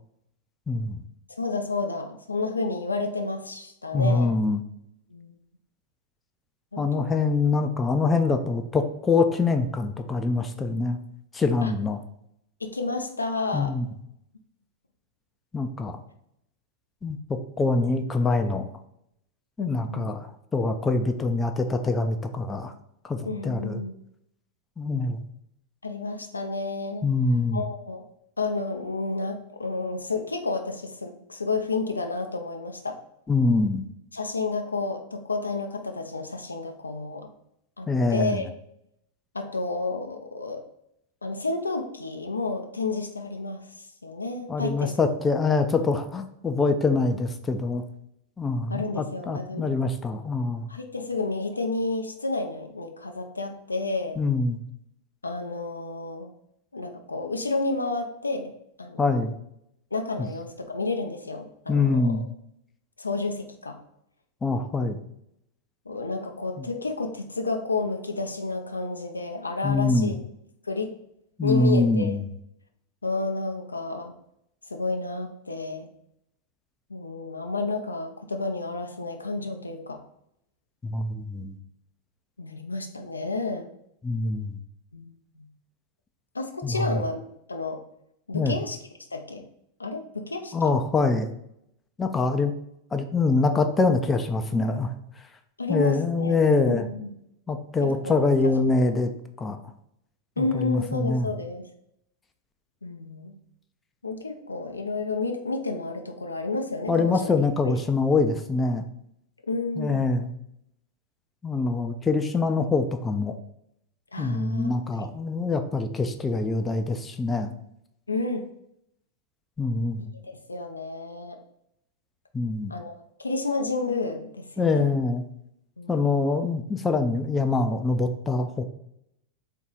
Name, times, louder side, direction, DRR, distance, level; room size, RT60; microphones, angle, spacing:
voice 1, 0.7-1.0 3.9-4.6 6.8-11.0 11.3-12.0 13.5-13.9 15.5-16.0 17.0-18.7 19.6-20.3 20.5-22.7 23.0-23.8 24.8-25.3 27.0-27.6 33.3-33.9 37.9-38.5 44.5-47.8 48.4-50.7 54.2-54.6 59.0-59.4 60.2-60.3 61.7-62.2 64.4-65.0 66.6-66.7 69.6-70.1 71.4-72.2 80.8-81.6 84.0-84.5 86.6-87.0 88.3-88.6 90.5-91.3 92.0-92.5 92.9-94.9 95.7-96.9 97.5-99.1 99.4-99.6 100.4-101.3 106.9-108.9 109.8-110.3 111.4-113.4 114.2-117.5 119.6-120.1 122.3-122.7 124.6-125.2 125.9-128.6, left 3 dB, 15° left, 7 dB, 0.4 m, -24 dB
voice 2, 1.4-4.4 5.1-5.4 6.7-7.2 11.6-11.7 12.6-13.7 19.6-20.1 23.2-23.9 25.8-27.1 27.5-28.0 28.4-33.0 34.1-37.3 37.8-38.5 39.3-40.6 41.2-45.0 48.7-49.7 50.7-54.2 55.2-56.3 56.7-58.5 58.8-59.2 59.9-62.2 63.0-63.8 65.9-70.1 70.7-70.9 71.4-72.1 73.0-74.1 74.7-75.9 76.9-80.0 82.4-83.7 84.9-85.5 86.3-87.2 87.5-87.8 88.3-88.8 89.1-89.4 89.8-90.8 95.6-96.4 96.6-97.1 97.8-98.4 100.4-101.7 102.8-103.4 104.0-107.3 107.6-107.8 109.5-110.1 114.1-114.7 118.1-118.5 120.2-121.4 122.7-124.8 125.8-126.3, left 3 dB, 80° left, 5 dB, 0.4 m, -31 dB
3.8 x 2.7 x 3.7 m, 0.76 s
figure-of-eight pair, 90°, 0 cm